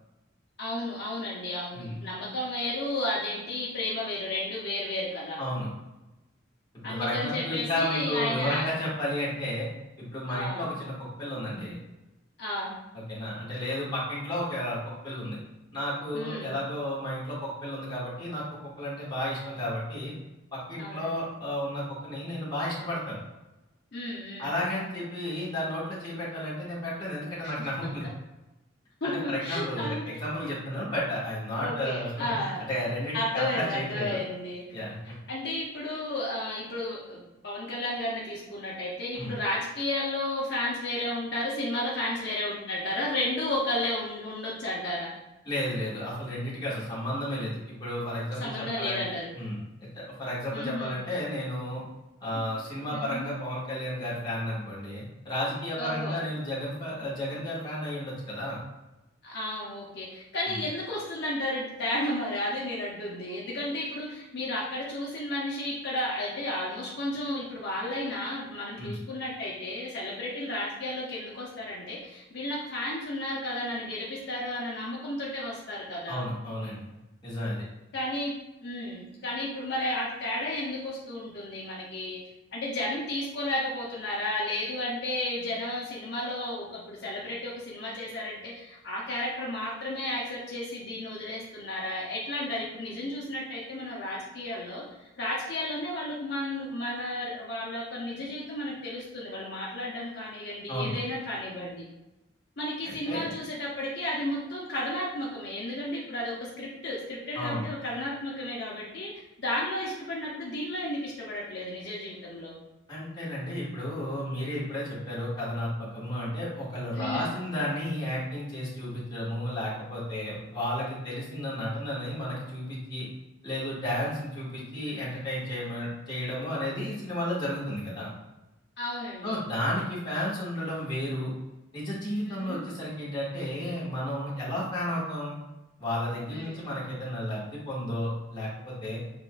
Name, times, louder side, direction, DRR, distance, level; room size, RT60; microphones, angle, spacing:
voice 1, 0.6-5.4 6.8-8.7 10.3-10.7 12.4-12.8 16.1-16.5 20.8-21.3 23.9-24.5 29.0-30.0 31.5-32.6 33.1-34.6 35.0-45.1 48.4-49.3 50.5-50.9 52.3-52.4 52.9-53.3 55.8-56.2 59.2-76.2 77.9-78.3 78.6-82.2 82.5-101.9 102.6-109.1 109.4-112.6 116.9-117.3 128.8-129.4 132.3-132.6 136.3-136.7, left 1 dB, 60° left, -5 dB, 0.8 m, -33 dB
voice 2, 6.8-9.7 10.0-10.9 11.2-11.7 13.1-15.4 15.7-20.1 20.5-23.2 24.4-28.0 29.0-34.2 34.7-35.0 39.1-39.3 45.5-49.0 49.3-51.8 52.2-58.6 60.5-60.6 68.8-68.9 76.1-76.9 77.2-77.6 100.7-100.9 102.8-103.3 107.3-107.6 112.9-123.1 123.4-128.1 129.2-131.3 131.7-135.3 135.8-139.0, left 1 dB, 25° left, -7 dB, 1.4 m, -32 dB
6.7 x 2.6 x 2.3 m, 1.0 s
head